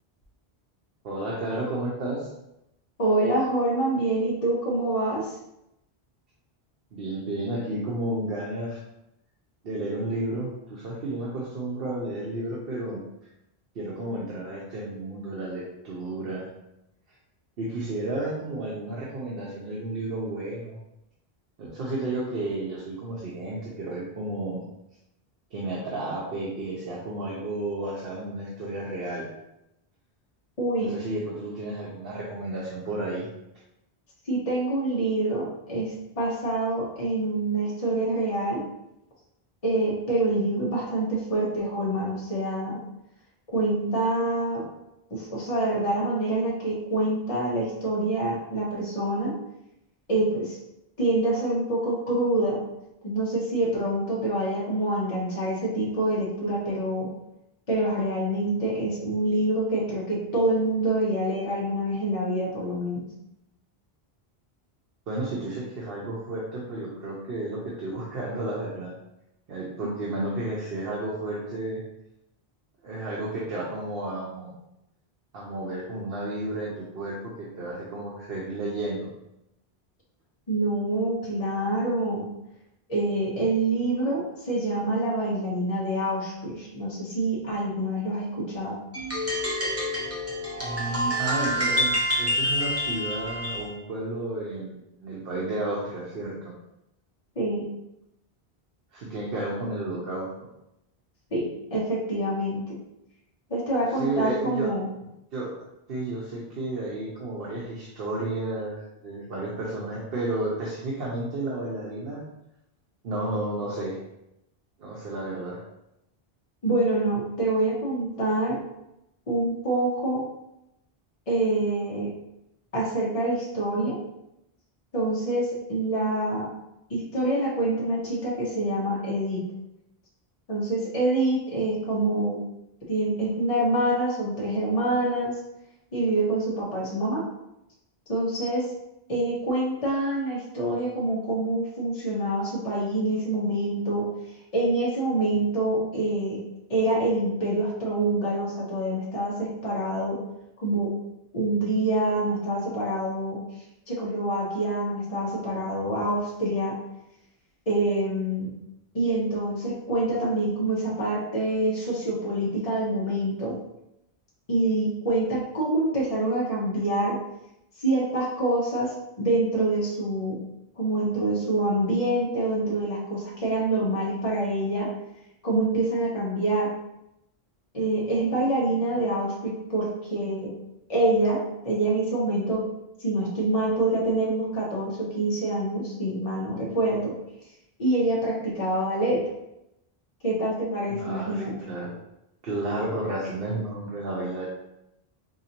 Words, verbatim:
Hola, Caro, ¿cómo estás? Hola, Holman, bien, ¿y tú cómo vas? Bien, bien, aquí como con ganas de leer un libro. Tú sabes que yo me acostumbro a leer libros, pero quiero como entrar a este mundo de la lectura y quisiera como alguna recomendación de algún libro bueno. Eso sí te digo que yo soy como exigente, quiero algo como que me atrape, que sea como algo basado en una historia real. No sé Uy, si de pronto tú tienes alguna recomendación por ahí. sí tengo un libro, es basado en una historia real, eh, pero el libro es bastante fuerte, Holman, o sea, cuenta, uf, o sea, de verdad la manera en la que cuenta la historia la persona, eh, pues tiende a ser un poco cruda. No sé si de pronto te vaya como a enganchar ese tipo de lectura, pero, pero realmente es un libro que creo que todo el mundo debería leer alguna vez en la vida, por lo menos. Bueno, si tú dices que es algo fuerte, pues yo creo que es lo que estoy buscando, la verdad. Eh, Porque menos que si es algo fuerte, es algo que te va como a, mo- a mover como una vibra en tu cuerpo que te va a hacer como seguir leyendo. No, claro. Eh, el libro se llama La bailarina de Auschwitz. No sé si alguna vez lo has escuchado. Mm, ah, eh, eh, eso es una ciudad o un pueblo en, en el país de Austria, ¿cierto? Sí, Eso tiene que ver algo con el holocausto. sí, efectivamente. Entonces te voy a Sí, contar eh, yo, como, yo, sí, yo sé que hay como varias historias, eh, varios personajes, pero específicamente la bailarina, no, no, no sé, no sé la verdad. bueno, no, te voy a contar un poco eh, acerca de la historia. Entonces, la historia la cuenta una chica que se llama Edith. Entonces, Edith es como, tien- es una hermana, son tres hermanas y vive con su papá y su mamá. Entonces, eh, cuenta en la historia como cómo funcionaba su país en ese momento. En ese momento eh, era el Imperio Austrohúngaro, o sea, todavía no estaba separado como Hungría, no estaba separado Checoslovaquia, no estaba separado Austria. Em, y entonces cuenta también como esa parte sociopolítica del momento y cuenta cómo empezaron a cambiar ciertas cosas dentro de su, como dentro de su ambiente o dentro de las cosas que eran normales para ella, cómo empiezan a cambiar. Eh, es bailarina de Auschwitz porque ella, ella en ese momento, si no estoy mal, podría tener unos catorce o quince años, si mal no recuerdo, y ella practicaba ballet. ¿Qué tal te parece? Ah, sí, Imagínate. claro. Claro, con razón el nombre, la bailarina.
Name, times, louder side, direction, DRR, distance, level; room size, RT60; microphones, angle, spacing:
voice 1, 1.0-2.3 6.9-8.8 9.6-13.0 13.7-16.5 17.6-20.8 21.6-24.6 25.5-29.3 30.8-33.3 65.1-69.0 69.5-71.8 72.8-74.5 75.3-79.1 90.6-96.5 98.9-100.5 103.9-104.7 105.3-105.5 105.9-112.2 113.0-114.0 114.8-115.6 190.9-191.9 192.4-194.5, right 2 dB, 70° right, -5 dB, 0.9 m, -32 dB
voice 2, 3.0-5.4 30.6-30.9 34.3-38.6 39.6-42.8 43.5-44.7 45.1-49.3 50.1-50.6 51.0-52.6 53.0-57.1 57.7-63.0 69.8-69.9 80.5-82.3 82.9-88.8 97.4-97.7 101.3-102.8 103.5-104.9 116.6-118.6 119.3-120.2 121.3-122.1 122.7-124.0 124.9-126.5 126.9-129.4 130.5-132.4 132.9-135.3 135.9-137.2 138.1-138.7 139.1-144.1 144.5-146.4 146.7-150.2 150.6-150.9 151.3-153.4 153.9-156.8 157.7-158.5 158.9-163.6 164.5-167.2 167.8-170.4 170.8-174.9 175.4-176.7 177.7-180.5 180.9-181.4 181.6-182.6 183.0-187.1 187.8-189.2 190.2-191.5, right 2 dB, 35° left, -5 dB, 1.0 m, -26 dB
Cellphone Alarm Clock, 88.9-93.7, equal, 15° right, 0.7 m, -27 dB
3.9 x 2.8 x 2.8 m, 0.85 s
omnidirectional pair, 1.1 m